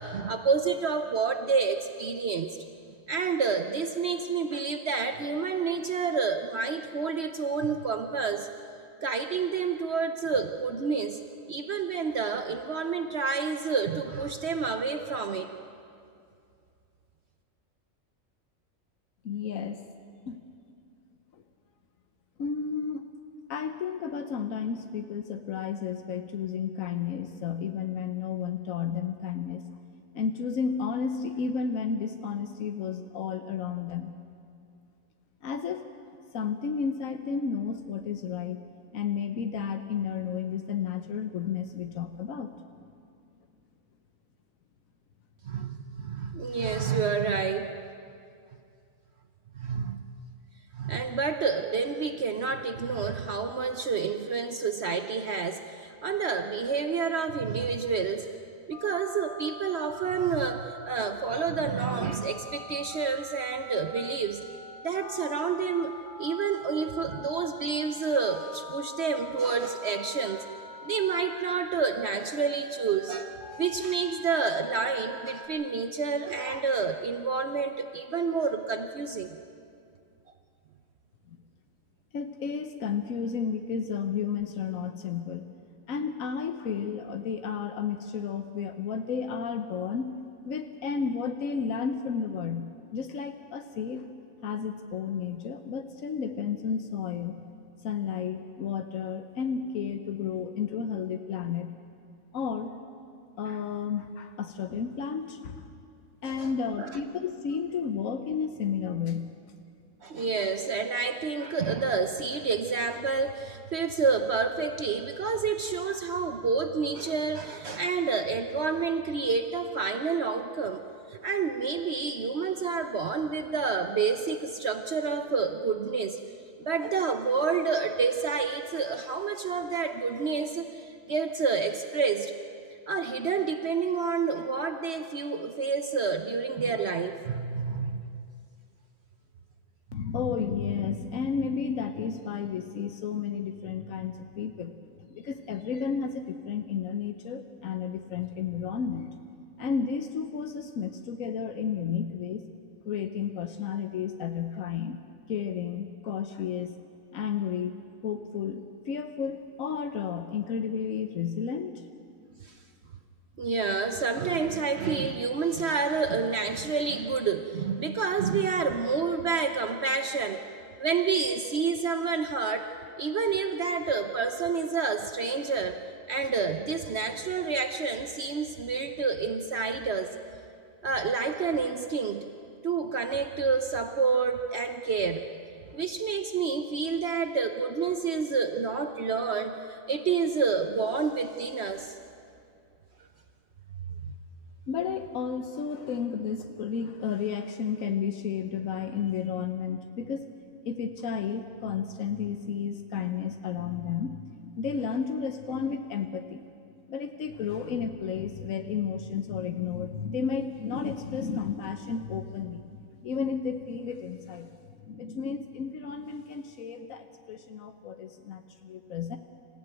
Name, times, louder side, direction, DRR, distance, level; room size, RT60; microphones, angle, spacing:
voice 1, 0.0-2.5 3.1-8.5 9.0-11.2 11.5-15.5 45.4-47.7 49.5-50.1 50.7-58.3 58.7-64.4 64.8-65.9 66.2-70.5 70.8-79.4 106.2-106.5 106.8-107.0 110.0-120.8 121.1-126.2 126.6-132.4 132.9-138.2 162.4-162.5 163.4-170.5 170.8-172.7 173.0-175.8 176.1-180.1 180.8-182.3 182.6-185.2 185.7-191.9 194.1-194.2, right 5 dB, 55° right, 7 dB, 1.1 m, -29 dB
voice 2, 19.2-19.8 20.3-20.4 21.3-21.4 22.4-23.1 23.5-29.6 30.1-34.1 35.4-35.8 36.3-38.6 38.9-42.5 81.3-81.4 82.1-85.5 85.9-90.2 90.4-94.1 94.4-97.5 97.8-101.7 102.3-102.7 103.4-105.7 106.2-109.3 139.9-149.1 149.6-152.4 152.8-155.0 155.3-156.7 157.1-157.7 158.0-161.8 194.7-200.3 200.6-206.5 206.9-219.2, left 6 dB, 85° left, 7 dB, 1.3 m, -32 dB
Telephone, 58.7-75.5, equal, 30° left, 3.9 m, -44 dB
26.5 x 15.5 x 9.1 m, 2.5 s
omnidirectional pair, 1.4 m